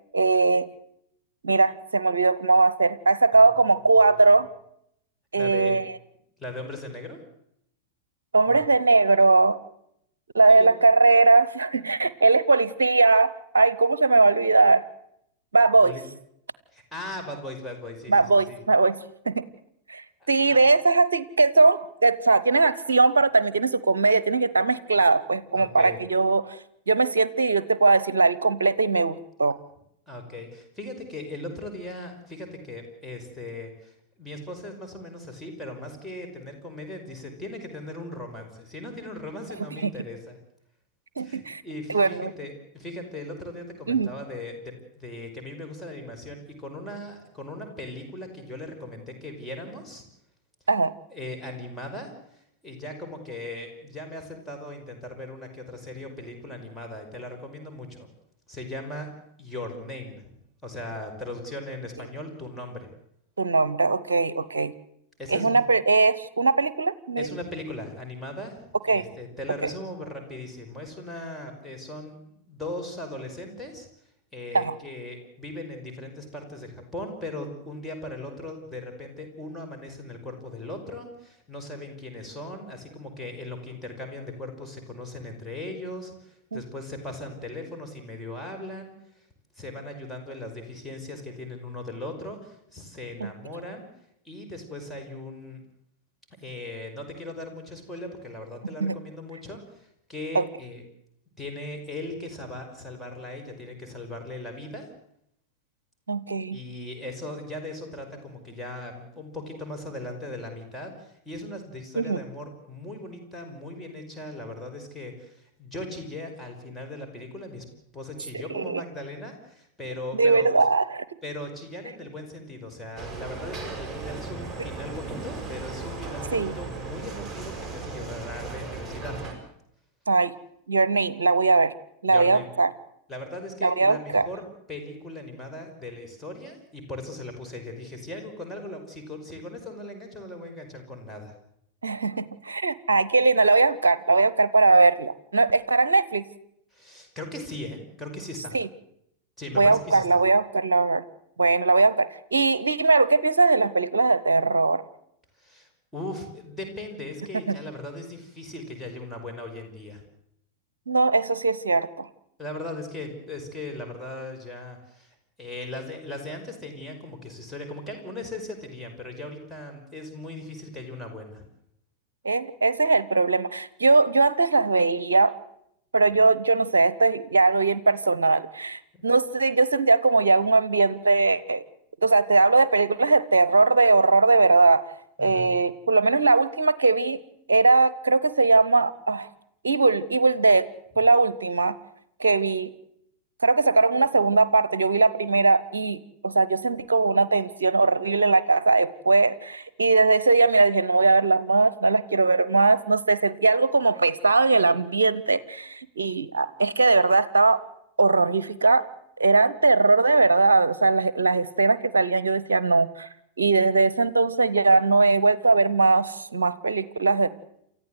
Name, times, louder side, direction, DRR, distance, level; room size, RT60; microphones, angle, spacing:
voice 1, 0.1-0.7 1.4-4.5 5.3-5.9 8.3-9.6 10.3-14.8 15.5-15.9 18.1-19.5 19.9-26.6 26.9-29.6 39.8-39.9 41.2-41.6 41.9-42.3 43.9-44.1 50.7-50.9 63.4-64.7 65.3-67.3 68.9-69.0 69.6-69.7 74.5-74.7 86.5-86.6 93.2-93.3 98.8-99.0 100.3-100.5 106.1-106.6 112.0-112.2 118.5-118.8 120.1-121.0 126.3-126.5 130.1-130.3 130.7-131.7 132.0-132.7 133.6-134.3 141.8-146.2 148.5-148.7 149.5-151.0 151.4-154.8 157.5-157.6 160.9-162.1 172.2-175.4 175.9-181.6 182.0-184.9 185.2-187.2 187.5-189.3 189.6-190.7 191.0-191.8 192.2-192.7 193.4-207.6 208.0-208.9 209.2-213.1 213.4-217.3, right 3 dB, 70° right, 19 dB, 0.8 m, -20 dB
voice 2, 5.4-5.8 6.4-7.2 8.5-8.7 10.5-10.7 15.8-16.1 16.7-18.6 20.2-20.6 25.5-26.0 30.1-40.4 41.2-50.0 51.1-58.1 58.5-59.1 59.4-60.3 60.6-62.9 65.2-65.7 67.2-72.2 72.5-73.9 74.3-89.0 89.6-93.8 94.3-95.6 96.4-100.8 101.4-104.9 106.5-117.7 117.9-120.5 121.2-129.2 132.1-132.5 133.1-141.3 146.7-148.5 149.4-150.0 155.4-160.0 162.4-171.5 178.9-179.1 185.2-185.5, left 1 dB, 5° left, 2 dB, 5.3 m, -38 dB
sound 1, 123.0-129.3, right 3 dB, 10° right, 5.7 m, -36 dB
28.5 x 14.5 x 7.9 m, 0.74 s
figure-of-eight pair, 90°, 0 cm